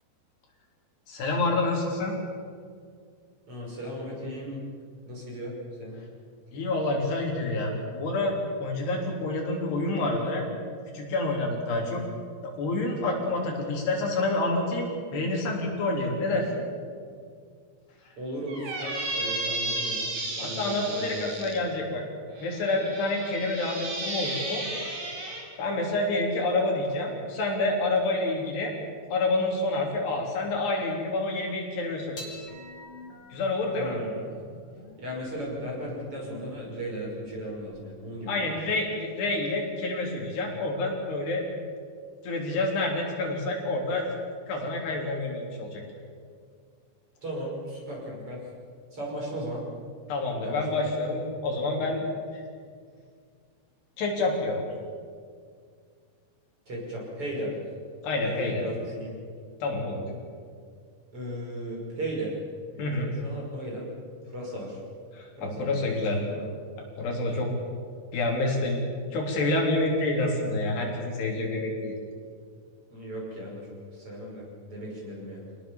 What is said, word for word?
Selam Arda, nasılsın? Aa, selam Ahmet, iyiyim. Nasıl gidiyor senin? İyi valla, güzel gidiyor ya. Bu ara önceden çok oynadığım bir oyun vardı. Küçükken oynardık daha çok. Ya, o oyun aklıma takıldı. İstersen sana bir anlatayım. Beğenirsen birlikte oynayalım. Ne dersin? Olur olur, süper. Ee, sen anlat o zaman. Hatta anlatım direkt aslına gelecek bak. Mesela bir tane kelime de anlatımı oldu bu. Ben mesela diyelim ki araba diyeceğim. Sen de arabayla ilgili arabanın son harfi A. Sen de A ile ilgili bana yeni bir kelime söylüyorsun. Güzel olur değil mi? Ha. Ya mesela berber bittikten sonra R ile alakalı bir şeyler anlat. Yani. Onun gibi. Aynen, R, R ile kelime söyleyeceğim. Oradan böyle türeteceğiz. Nerede tıkanırsak orada kazanan kaybeden belirlenmiş olacak. Tamam, süper kanka. Sen başla o zaman. Tamamdır, ben başlıyorum. O zaman ben ketçap diyorum. Ketçap, peynir. Aynen, peynir. Tamam oldu. Ee, peynir. Hı hı. Şu an aklıma gelen pırasa var. Bak pırasa güzel. Bak, pırasa da çok yenmesi de çok sevilen bir yemek değil aslında ya. Herkesin seveceği bir yemek değil. Yok yani çok sevmem ben. Demek için dedim yani.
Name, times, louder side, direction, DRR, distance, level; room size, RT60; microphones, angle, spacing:
voice 1, 1.1-2.1 6.5-10.5 10.9-12.0 12.4-16.6 20.4-22.0 22.4-24.7 25.0-25.1 25.6-28.7 29.1-32.3 33.3-34.0 38.3-41.5 42.2-44.1 44.5-45.8 50.1-52.1 52.3-52.4 54.0-54.7 58.0-58.6 59.6-60.0 62.8-63.1 65.1-66.2 67.0-67.5 68.1-68.8 69.1-71.9, left 2 dB, 70° left, 0 dB, 5.6 m, -28 dB
voice 2, 3.5-4.6 5.1-6.0 18.2-21.4 33.8-34.3 35.0-38.4 47.2-48.4 48.9-49.6 50.4-50.8 56.7-57.6 58.2-59.1 61.1-62.4 62.7-63.9 64.2-64.8 65.4-66.5 72.9-75.5, right 1 dB, 30° right, -3 dB, 6.6 m, -36 dB
Squeak, 18.5-21.5 22.4-25.4, right 2 dB, 50° right, 5.8 m, -33 dB
sound 1, 32.2-38.7, left 2 dB, 35° left, 4.1 m, -49 dB
26.5 x 19.0 x 7.3 m, 2.1 s
omnidirectional pair, 4.9 m